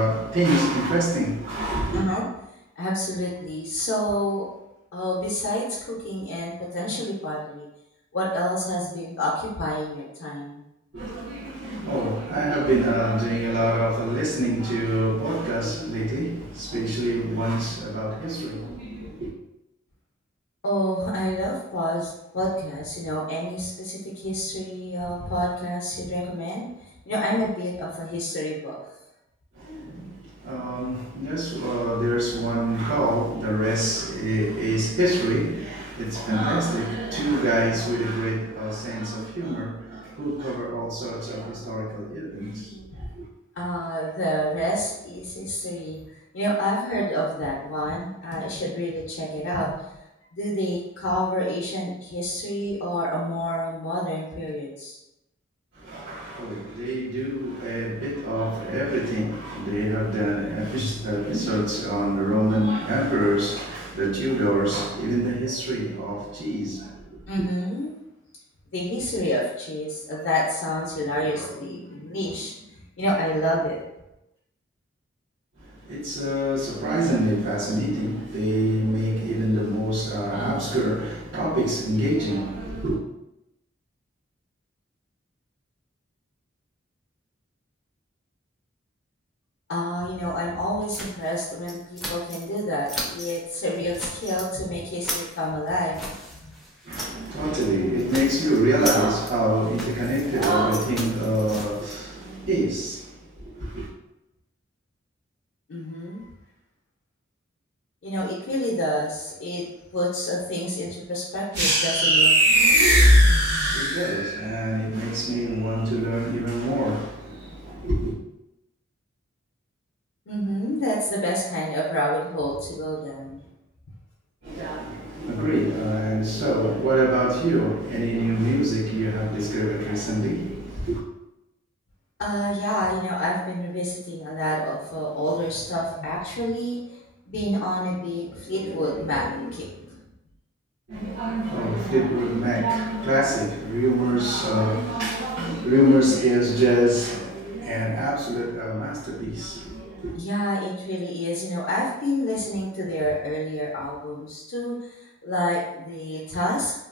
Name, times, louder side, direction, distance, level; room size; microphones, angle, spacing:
voice 1, 0.0-2.0 10.9-19.3 29.5-43.2 55.7-67.3 75.6-83.0 96.8-103.9 113.4-118.1 124.4-131.0 140.9-150.2, right 1 dB, 85° right, 1.1 m, -25 dB
voice 2, 1.9-2.3 2.8-4.4 4.9-7.7 8.1-10.6 20.6-26.7 27.1-28.8 43.6-46.0 46.3-49.8 50.3-55.0 67.3-68.0 68.7-72.5 73.0-73.8 89.7-96.0 105.7-106.2 108.0-109.7 109.9-112.3 120.3-123.4 132.2-137.0 137.3-140.0 150.2-156.7, equal, 70° left, 0.5 m, -28 dB
sound 1, 90.9-92.6 92.9-93.4 93.7-94.5 94.8-97.3 97.6-97.7 98.0-101.9, equal, ahead, 0.4 m, -35 dB
sound 2, 111.5-114.4, right 1 dB, 55° right, 0.8 m, -18 dB
2.8 x 2.2 x 2.4 m
head